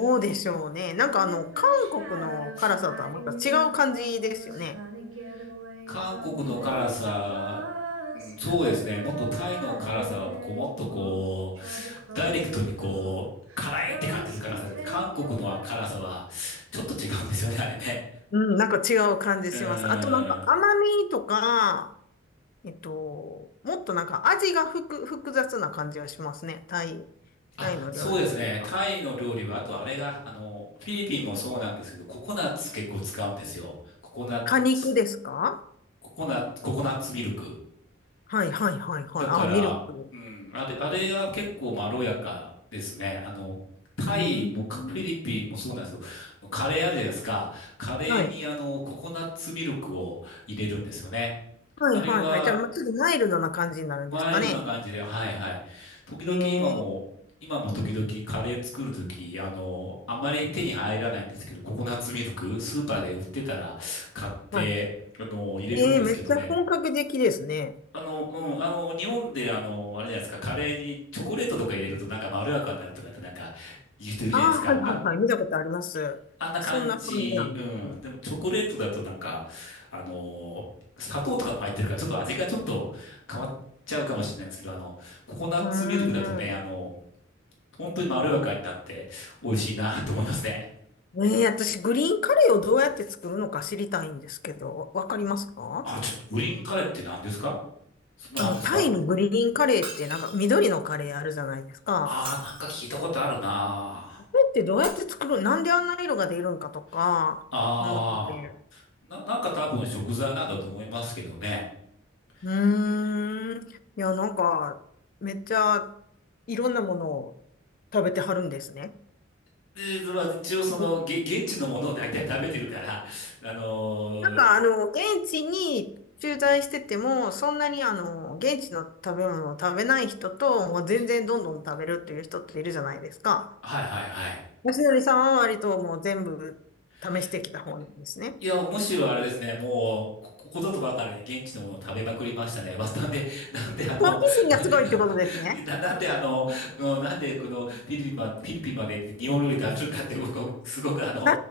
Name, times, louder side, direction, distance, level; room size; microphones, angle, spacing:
voice 1, 0.0-4.8 18.3-21.9 22.6-27.0 27.6-28.2 34.5-35.6 38.3-40.0 44.0-45.1 48.1-48.3 51.8-54.6 56.3-56.8 64.5-64.7 65.7-67.8 74.3-76.2 76.7-78.0 85.6-86.5 91.1-95.9 98.4-102.1 104.3-107.4 107.8-108.0 108.3-108.5 112.4-113.7 114.0-114.8 115.2-115.9 116.5-117.3 117.9-118.9 120.8-120.9 124.2-125.9 126.2-133.5 134.6-136.6 137.0-138.4 144.0-145.6 151.3-151.4, left 5 dB, 45° left, 0.4 m, -25 dB
Female singing, 1.0-11.3 11.6-13.2 13.5-16.2, right 2 dB, 80° right, 1.0 m, -38 dB
voice 2, 5.9-7.6 8.1-13.2 13.6-18.0 19.5-20.4 27.6-33.7 34.1-34.4 34.7-34.8 36.2-37.6 39.2-39.7 40.1-43.5 44.0-51.3 51.9-52.6 54.1-57.0 57.4-64.9 65.1-66.5 67.9-75.0 76.4-80.6 81.0-83.5 83.9-86.9 87.8-90.7 95.8-97.5 98.2-98.9 102.0-104.2 106.9-107.0 107.5-108.8 109.1-111.6 119.7-124.4 133.6-134.4 136.9-137.3 138.4-140.1 140.5-145.0 145.2-151.3, left 1 dB, 85° left, 2.6 m, -30 dB
Shatter, 98.4-98.8 99.7-100.7 102.1-103.0 104.7-104.9, right 4 dB, 30° right, 1.3 m, -38 dB
6.6 x 6.3 x 3.7 m
head